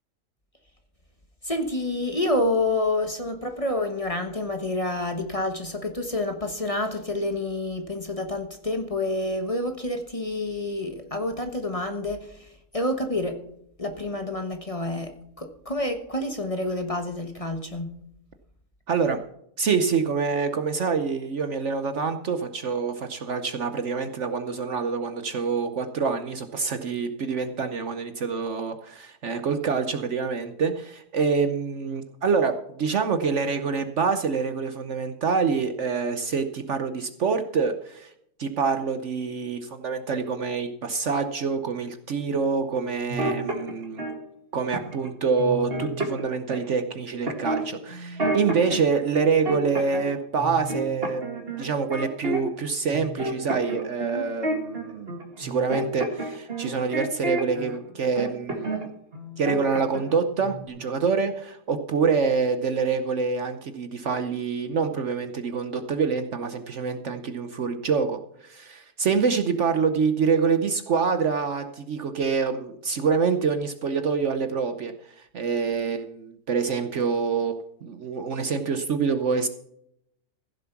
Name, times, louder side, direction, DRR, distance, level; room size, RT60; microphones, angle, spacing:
voice 1, 1.4-13.4 13.8-17.9, left 2 dB, 25° left, 6 dB, 1.2 m, -28 dB
voice 2, 18.9-19.2 19.6-38.1 38.4-44.0 44.5-58.9 59.4-79.5, right 5 dB, 55° right, 8 dB, 1.0 m, -26 dB
sound 1, 43.1-44.2 44.7-45.1 45.4-46.7 47.3-48.8 49.2-50.1 50.4-52.6 52.9-57.8 58.2-58.8 59.1-60.2 60.4-60.7, right 2 dB, 40° right, 2.2 m, -30 dB
15.5 x 7.2 x 5.9 m, 0.73 s
omnidirectional pair, 1.6 m